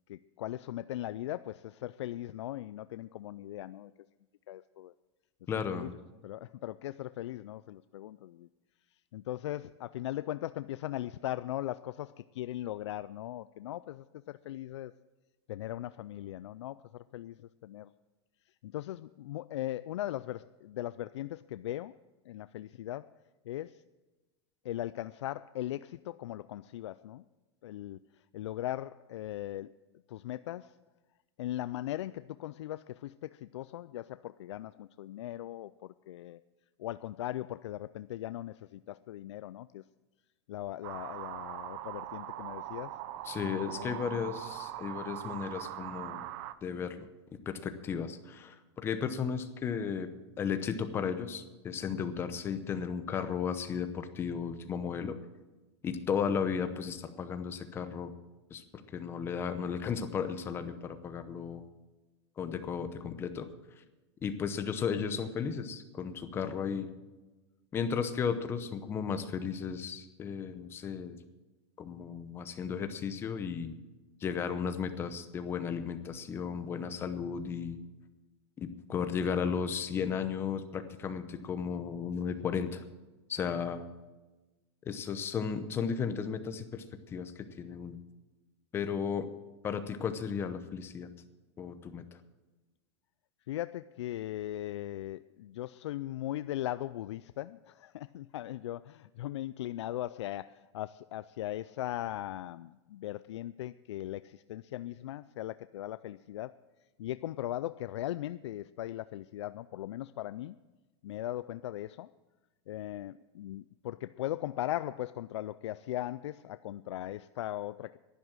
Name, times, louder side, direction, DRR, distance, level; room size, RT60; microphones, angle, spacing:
voice 1, 0.1-3.9 4.5-4.9 5.7-5.9 6.2-8.5 9.1-14.9 15.5-17.9 18.6-22.0 22.3-23.1 23.5-23.8 24.6-27.2 27.6-29.7 30.1-30.8 31.4-36.4 36.8-39.8 40.5-43.0 43.7-44.1 93.5-106.6 107.0-110.6 111.0-112.1 112.7-118.0, left 14 dB, 90° left, 15 dB, 0.4 m, -39 dB
voice 2, 5.5-5.9 43.2-46.3 46.6-47.1 47.5-50.1 50.4-55.2 55.8-58.1 58.5-61.6 62.4-63.5 64.2-66.9 67.7-71.2 71.8-73.8 74.2-77.8 78.6-82.8 83.3-83.9 84.9-88.0 88.7-89.3 89.6-91.1 91.6-92.2, left 6 dB, 15° left, 10 dB, 0.8 m, -34 dB
sound 1, 40.8-46.5, right 13 dB, 40° right, 0.6 m, -41 dB
11.0 x 11.0 x 7.4 m, 1.2 s
supercardioid pair, 165°, 14 cm